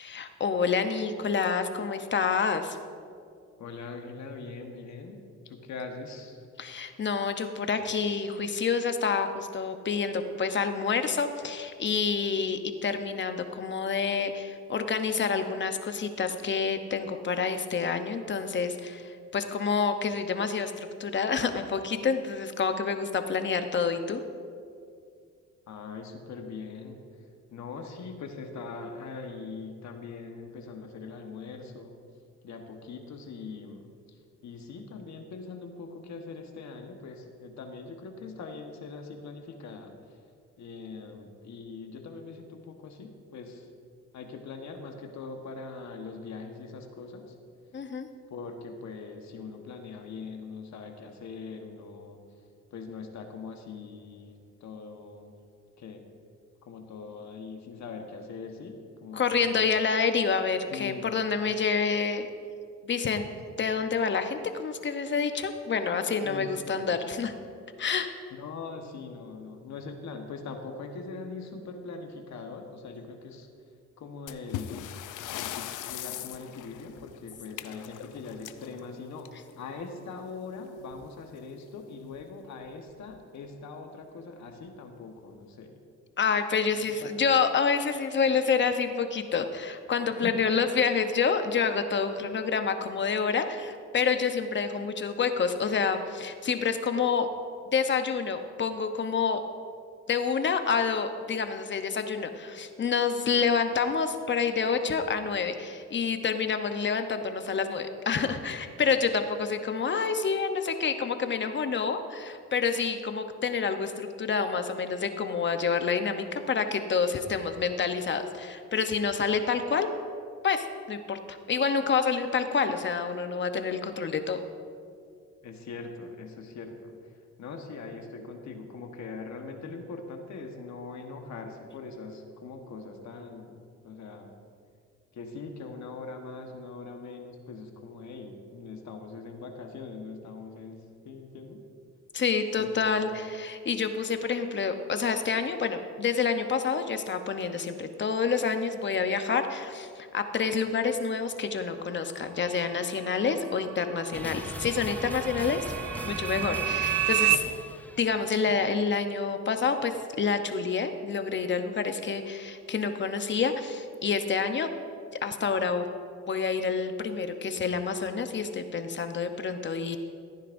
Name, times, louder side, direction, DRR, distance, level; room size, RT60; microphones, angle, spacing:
voice 1, 0.0-2.8 6.6-24.2 47.7-48.1 59.1-62.3 62.8-63.2 63.6-67.3 67.8-68.1 86.2-97.3 97.7-99.4 100.1-119.9 120.4-124.4 142.1-155.7 156.0-157.4 158.0-164.7 165.2-165.9 166.3-170.0, left 5 dB, 40° left, 8 dB, 0.8 m, -28 dB
voice 2, 3.6-5.2 5.4-6.4 25.7-27.0 27.5-31.9 32.4-33.9 34.4-40.0 40.6-43.7 44.1-47.3 48.3-52.2 52.7-55.3 55.8-56.0 56.6-59.8 60.7-61.1 66.2-66.9 68.3-73.5 74.0-74.9 75.3-85.8 87.0-87.1 90.2-90.4 125.4-127.1 127.4-133.6 133.8-134.3 135.1-141.6 142.6-143.1 157.3-157.5 158.5-158.6, left 4 dB, 65° left, 4 dB, 1.3 m, -42 dB
sound 1, 74.3-79.7 80.9-81.1 81.4-81.5 82.1-82.2 82.9-83.2, left 12 dB, 85° left, 0.5 m, -40 dB
sound 2, 153.0-157.4, right 13 dB, 90° right, 0.5 m, -30 dB
sound 3, 154.1-158.3, left 1 dB, 5° left, 0.4 m, -39 dB
14.5 x 9.9 x 2.6 m, 2.3 s
cardioid pair, 90°, 30 cm